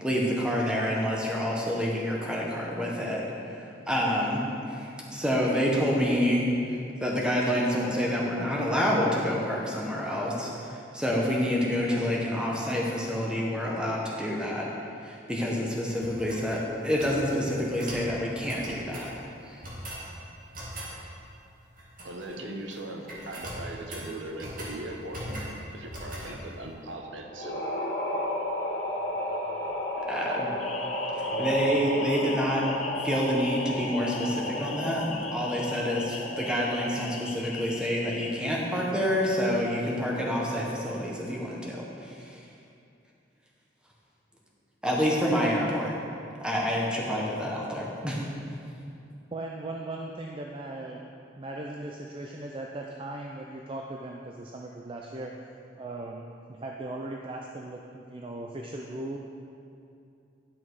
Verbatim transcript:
leave the car there unless you're also leaving your credit card with it. Um, so they told me that the guidelines don't say that we're not allowed to go park somewhere else. So if we need to go to like an off-site facility, we're allowed to do that because it specifically said, it doesn't specifically say that we can't do that. Well, then can you sort of kind of way that you do it with the airport because you're parking at an undesignated facility? Uh, they, they did not feel the need to be more specific on that. All they said is the guidelines don't specifically say that you can't park there, so you can park at off-site facilities if you want to. At least for my airport. I, I should probably put that out there. One, one, one thing that uh, matters in this situation is at that time when you talk to them, because the summit was last year, um, had they already passed the you know official rule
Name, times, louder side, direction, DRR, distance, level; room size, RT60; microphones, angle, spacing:
voice 1, 0.0-3.6 3.9-6.4 7.0-14.7 15.0-19.1 19.4-19.6 30.1-30.5 31.4-32.7 33.0-42.4 44.8-45.9 46.4-48.2, equal, 5° right, -3 dB, 1.2 m, -28 dB
sound 1, 16.0-17.2 17.8-18.1 18.5-19.2 19.6-20.1 20.5-20.9 21.8-22.3 22.6-22.8 23.1-24.8 25.1-25.6 25.9-26.3, right 1 dB, 50° right, 1.8 m, -40 dB
voice 2, 22.0-25.2 25.7-27.6, right 1 dB, 90° right, 2 dB, 1.0 m, -39 dB
sound 2, 27.3-37.1, left 1 dB, 60° left, 1.2 m, -33 dB
sound 3, 30.6-38.5, left 5 dB, 35° left, 0.4 m, -41 dB
voice 3, 49.3-51.0 51.4-55.3 55.8-56.2 56.5-59.2, right 2 dB, 30° right, 0 dB, 0.4 m, -38 dB
10.5 x 5.9 x 4.7 m, 2.6 s
head